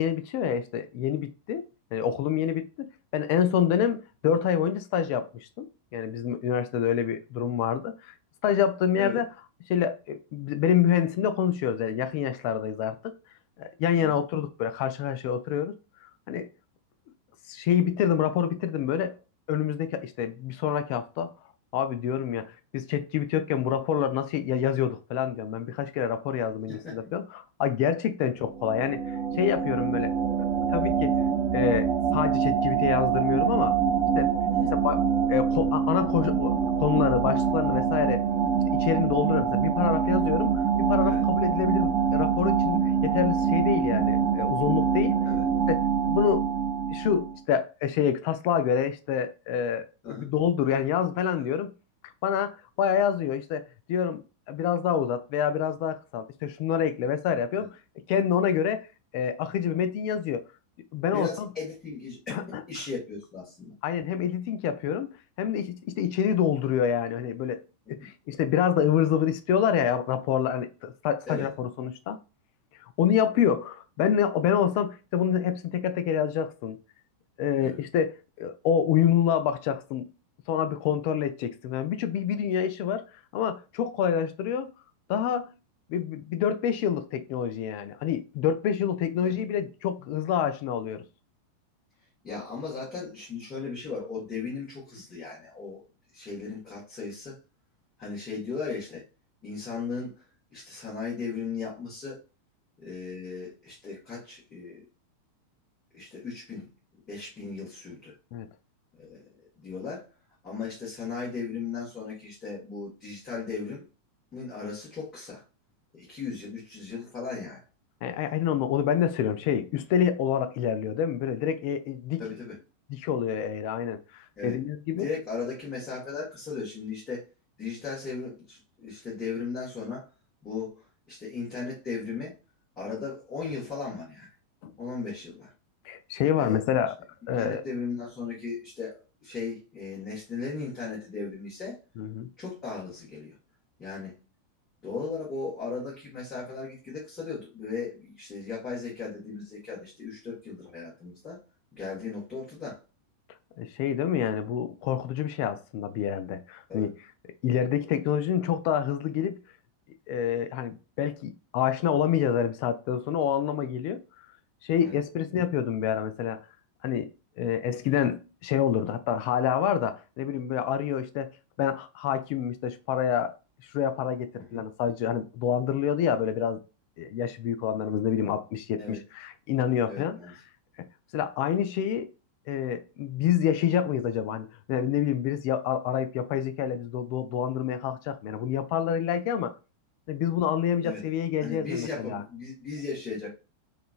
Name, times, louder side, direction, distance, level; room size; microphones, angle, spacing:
voice 1, 0.0-1.6 1.9-2.7 3.1-8.1 8.4-9.3 9.7-13.1 13.6-15.7 16.3-16.5 17.5-19.1 19.5-21.3 21.7-30.1 30.4-30.5 30.7-31.1 31.5-33.8 34.1-34.3 34.7-38.3 38.7-45.2 45.7-46.4 46.9-51.7 52.2-53.6 53.9-57.7 58.1-58.9 59.1-60.4 60.9-61.5 62.3-62.6 63.8-65.1 65.4-67.6 67.9-72.2 73.0-76.8 77.4-80.1 80.5-83.0 83.3-84.7 85.1-85.5 85.9-91.0 108.3-108.5 118.0-122.2 122.9-124.0 124.4-125.1 134.6-134.7 135.9-137.0 137.3-137.6 142.0-142.3 153.6-156.9 157.4-159.4 160.1-164.0 164.7-166.4 166.8-167.1 167.4-171.3 171.6-173.3 173.7-176.6 177.0-180.2 181.1-182.1 182.5-189.5 190.1-192.2, left 9 dB, 45° left, 0.4 m, -27 dB
voice 2, 26.7-27.0 34.5-34.8 41.0-41.2 45.2-45.4 50.0-50.2 57.5-57.7 61.1-62.3 62.7-63.7 67.9-68.1 71.3-71.5 77.6-77.8 89.2-89.3 92.2-95.8 96.1-97.4 98.0-99.0 99.4-102.2 102.8-104.9 105.9-108.1 109.0-110.1 110.4-113.8 114.3-115.4 115.9-117.6 122.2-122.6 124.4-124.6 124.9-127.3 127.6-130.1 130.4-130.7 131.1-132.3 132.8-134.3 134.8-135.5 136.3-136.6 137.3-141.8 142.4-143.4 143.8-144.2 144.8-151.4 151.7-152.8 156.7-156.9 164.8-165.0 174.4-174.6 178.8-179.0 179.8-180.3 190.8-191.0 191.4-193.3, left 5 dB, 25° left, 1.4 m, -37 dB
sound 1, 28.5-47.4, right 7 dB, 30° right, 0.4 m, -25 dB
3.6 x 2.4 x 2.3 m
figure-of-eight pair, 90°, 0 cm